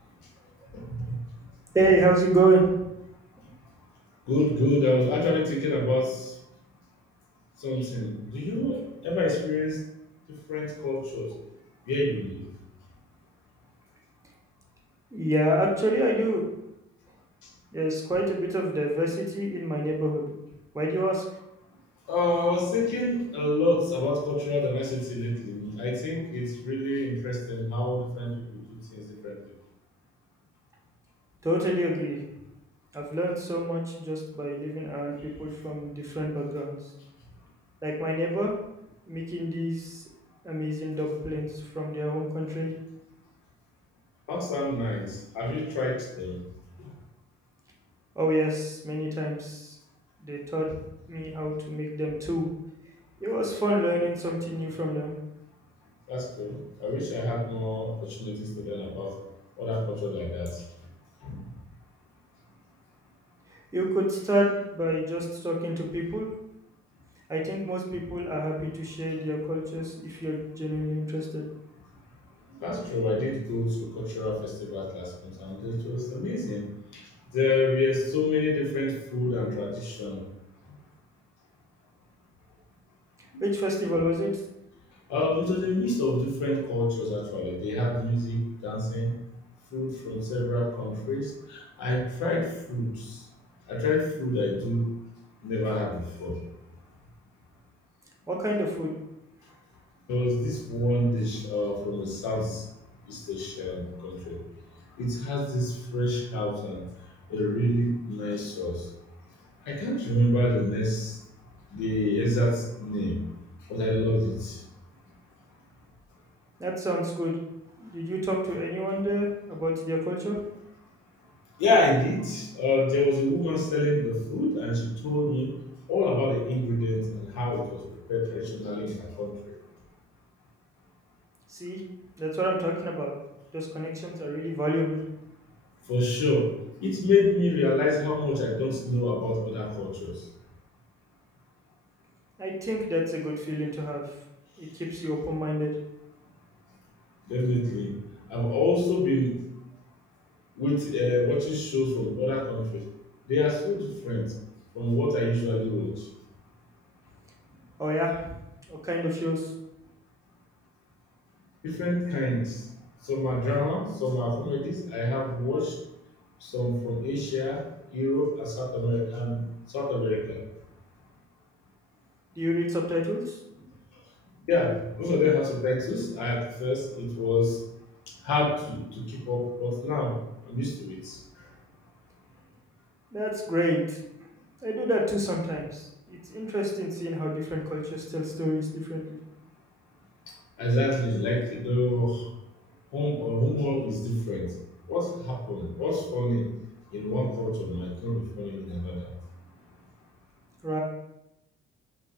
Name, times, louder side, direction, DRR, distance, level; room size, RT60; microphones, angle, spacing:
voice 1, 0.7-1.2 4.3-6.3 7.6-9.8 10.5-11.3 11.9-12.4 17.4-17.5 22.1-28.3 28.9-29.4 44.3-46.4 56.1-59.1 59.6-60.6 61.2-61.4 72.5-75.1 75.4-76.7 76.9-77.1 77.3-80.2 83.3-83.4 85.1-89.1 89.7-93.2 93.7-94.9 95.4-96.4 100.1-102.6 103.1-104.4 105.0-106.8 107.3-108.9 109.6-111.2 111.7-113.2 113.7-114.6 121.6-125.5 125.9-127.8 128.1-129.5 135.9-136.5 136.8-140.2 147.3-147.9 148.3-149.4 150.6-152.8 153.3-154.3 154.7-156.1 161.6-162.6 163.0-165.8 166.4-167.6 167.9-169.4 169.7-170.4 174.5-177.6 178.2-180.2 180.5-181.2 190.6-192.3 192.9-194.5 194.9-196.5 196.9-199.1, left 2 dB, 65° left, -1 dB, 0.9 m, -27 dB
voice 2, 1.7-2.7 15.1-16.4 17.7-20.4 20.7-21.2 31.4-32.2 32.9-36.7 37.8-38.5 39.1-40.0 40.4-42.7 48.2-49.8 50.2-50.7 51.1-52.5 53.2-55.1 63.7-66.3 67.3-71.4 83.4-84.3 98.3-98.9 116.6-117.4 117.8-120.4 131.5-131.8 132.2-133.1 133.5-135.0 142.4-144.1 144.6-145.7 157.8-158.3 158.7-159.5 172.4-173.4 183.1-184.0 184.6-189.2 200.6-200.8, right 1 dB, 10° right, -1 dB, 0.8 m, -28 dB
2.7 x 2.3 x 2.5 m, 0.85 s
hypercardioid pair, 45°, 32 cm